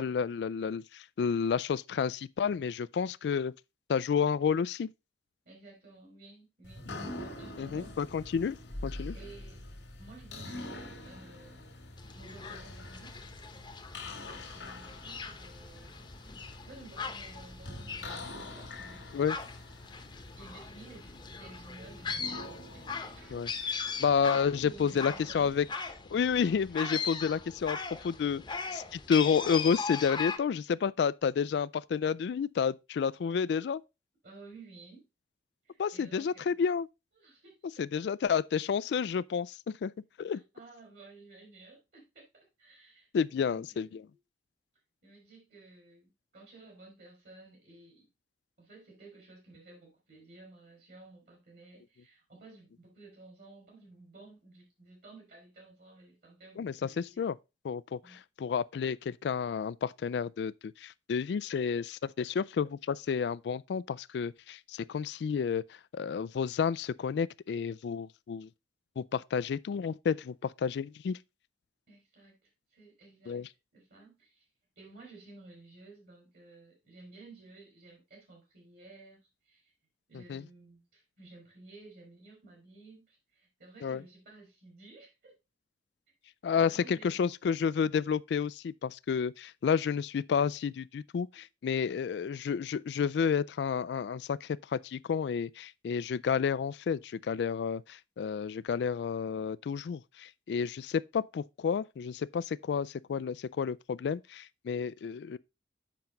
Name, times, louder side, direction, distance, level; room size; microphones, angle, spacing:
voice 1, 0.0-3.5 3.9-4.9 7.6-8.6 8.8-9.1 19.1-19.4 23.3-23.5 24.0-25.7 26.1-27.8 28.0-33.8 35.8-36.9 37.8-39.9 40.2-40.4 43.1-44.0 56.6-57.4 57.6-65.6 65.9-68.5 69.0-71.2 73.3-73.5 80.3-80.4 83.8-84.0 86.4-105.4, left 6 dB, 65° left, 0.3 m, -30 dB
voice 2, 5.5-7.9 9.1-9.7 10.0-11.6 12.1-13.2 14.5-16.1 16.5-19.1 19.9-20.1 20.4-23.4 24.3-25.5 34.2-35.1 35.6-36.6 37.2-37.8 40.3-44.0 45.0-48.1 48.6-57.3 58.0-58.2 71.9-73.5 73.7-74.5 74.8-79.7 80.1-85.3 86.5-87.2, right 3 dB, 55° right, 3.6 m, -54 dB
sound 1, 6.6-24.5, left 2 dB, 85° left, 1.8 m, -45 dB
sound 2, 12.0-30.4, left 5 dB, 25° left, 0.9 m, -40 dB
7.6 x 5.8 x 3.9 m
head